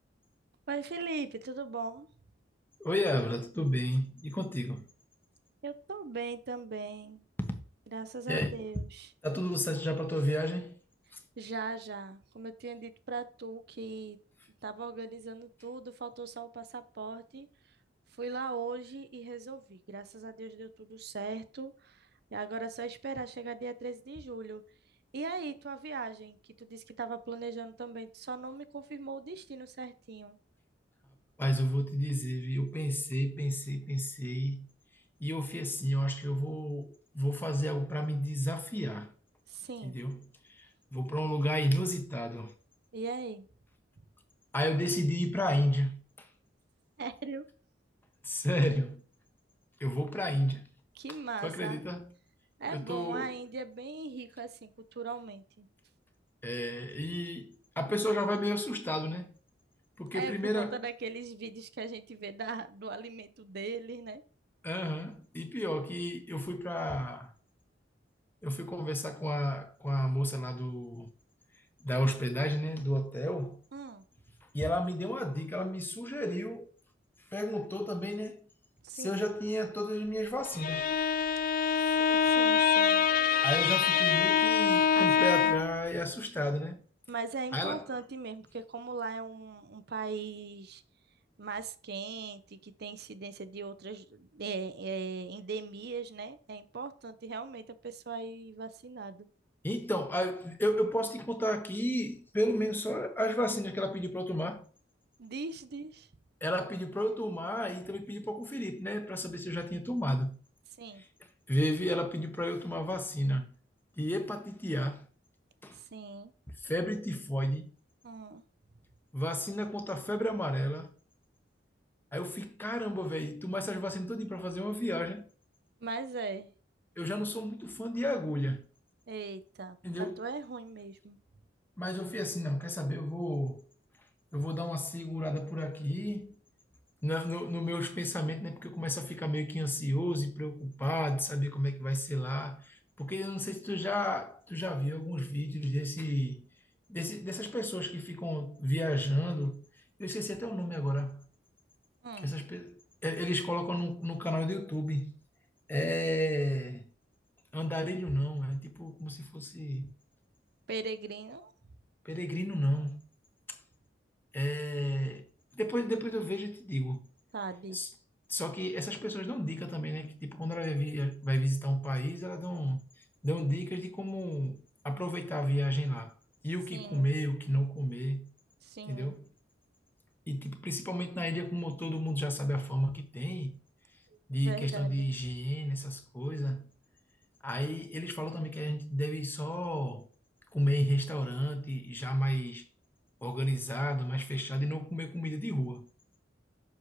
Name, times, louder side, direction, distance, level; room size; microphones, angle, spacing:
voice 1, 0.7-2.1 5.6-7.2 7.9-9.1 11.4-14.2 14.6-17.5 18.2-24.6 25.1-30.4 39.5-40.0 42.9-43.5 47.0-47.4 51.0-51.8 52.6-55.7 60.1-64.2 73.7-74.0 78.8-79.2 81.9-83.1 85.0-85.6 87.1-90.8 91.4-99.3 105.2-106.1 110.8-111.0 115.8-116.3 118.0-118.4 125.8-126.5 129.1-131.2 152.0-152.3 160.7-161.5 167.3-167.8 176.7-177.1 178.6-179.1 184.4-185.1, right 4 dB, 60° right, 0.7 m, -39 dB
voice 2, 2.8-4.9 7.5-7.6 8.3-8.5 9.2-10.8 31.4-34.7 35.2-39.1 39.8-40.2 40.5-40.7 40.9-42.5 44.5-46.3 48.2-49.0 49.8-50.7 51.4-52.1 52.7-53.3 56.4-59.3 60.0-60.8 64.6-67.3 68.4-71.1 71.8-73.6 74.5-76.7 77.3-78.4 78.9-80.9 83.4-86.8 87.5-87.8 99.6-104.6 106.4-110.4 111.5-113.5 114.0-115.1 115.6-115.8 116.6-117.7 119.1-120.9 122.1-125.2 127.0-128.7 129.8-130.2 131.8-133.6 134.3-136.4 137.0-146.4 146.9-149.6 150.0-151.3 152.2-155.1 155.7-156.9 157.5-159.9 162.0-163.0 163.5-163.6 164.3-165.3 165.5-167.1 167.7-167.9 168.3-172.8 173.2-176.1 176.4-178.3 178.9-179.2 180.3-183.5 184.3-186.7 187.4-190.1 190.5-192.6 193.2-195.9, equal, 10° left, 1.0 m, -32 dB
Bowed string instrument, 80.4-85.8, left 7 dB, 50° left, 0.4 m, -25 dB
7.5 x 6.2 x 3.2 m
head